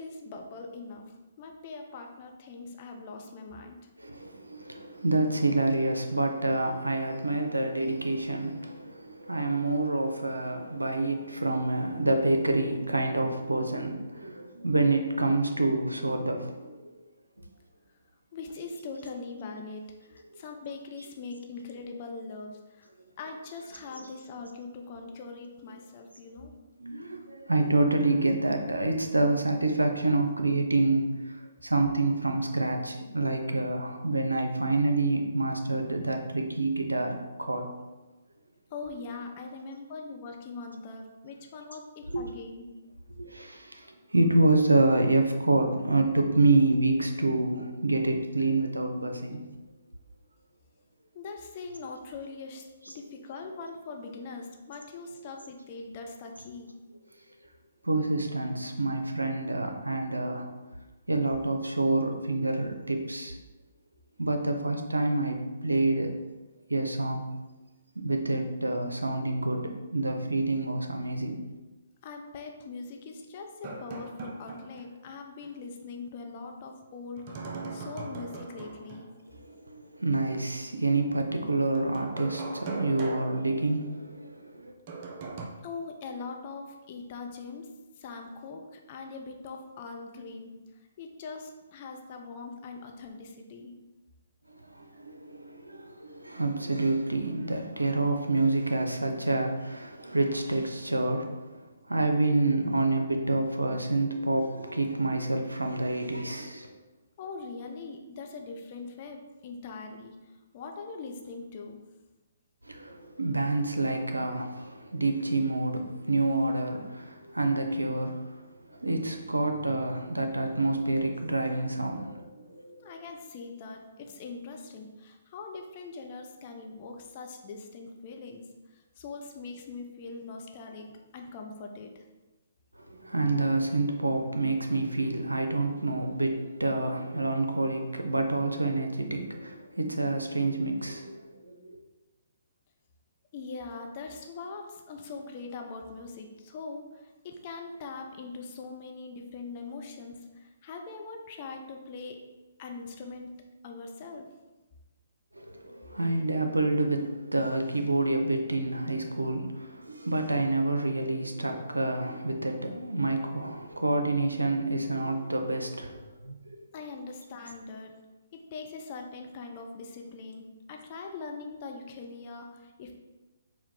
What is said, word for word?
This bubble enough. My peer partner thinks I have lost my mind. That's hilarious, but uh, I admire the dedication. I'm more of a buy it from uh, the bakery kind of person when it comes to sort of. Which is totally valid. Some bakeries make incredible loaves. I just have this argue to conquer it myself, you know. I totally get that. It's the satisfaction of creating something from scratch, like uh, when I finally mastered that tricky guitar chord. Oh yeah, I remember you working on that. Which one was it again? It was the F chord. It took me weeks to get it clean without buzzing. That's a notorious difficult one for beginners, but you stuck with it. That's the key. Persistence, my friend, uh, and uh, a lot of sure fingertips. But the first time I played a song with it uh, sounding good, the feeling was amazing. I bet music is just a powerful outlet. I have been listening to a lot of old soul music lately. Nice. Any particular artist you are digging? Oh, a lot of Eta James, Sam Cooke, and a bit of Al Green. It just has the warmth and authenticity. Absolutely. That era of music has such a rich texture. I've been on a bit of a synth pop kick myself from the eighties. Oh, really? That's a different wave entirely. What are you listening to? Bands like uh, Deep G Mode, New Order, and The Cure. It's got uh, that atmospheric driving sound. I can see that. It's interesting how different genres can evoke such distinct feelings. Souls makes me feel nostalgic and comforted. And the synth pop makes me feel, I don't know, bit uh, melancholic but also energetic. It's a strange mix. Yeah, that's what's uh, so great about music. So it can tap into so many different emotions. Have you ever tried to play an instrument yourself? I dabbled with the keyboard a bit in high school, but I never really stuck uh, with it. My co- coordination is not the best. I understand that it takes a certain kind of discipline. I tried learning the ukulele if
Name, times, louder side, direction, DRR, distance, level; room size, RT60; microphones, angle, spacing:
voice 1, 0.0-3.8 18.3-22.9 23.2-26.6 38.7-42.7 51.1-56.7 72.0-77.4 77.7-79.1 85.6-87.7 88.0-90.5 91.0-93.7 107.2-111.8 122.8-128.5 128.7-132.0 143.3-152.2 152.6-153.3 153.6-154.3 166.7-167.9 168.3-172.9, left 4 dB, 40° left, 3 dB, 0.5 m, -42 dB
voice 2, 4.0-16.9 23.6-24.1 26.8-31.4 31.6-37.6 42.1-42.3 43.2-43.9 44.1-49.4 52.8-53.0 57.8-60.5 61.1-63.4 64.2-66.1 66.7-67.3 68.0-69.6 69.9-71.4 79.3-84.7 94.8-101.6 101.9-106.8 112.7-118.4 118.7-122.8 132.9-141.8 155.3-166.6, right 2 dB, 85° right, 4 dB, 0.5 m, -28 dB
sound 1, 73.6-75.1 75.4-75.5 77.2-79.2 81.7-84.2 84.9-85.5, right 3 dB, 40° right, 0.5 m, -39 dB
4.5 x 2.1 x 3.7 m, 1.1 s
figure-of-eight pair, 135°, 0 cm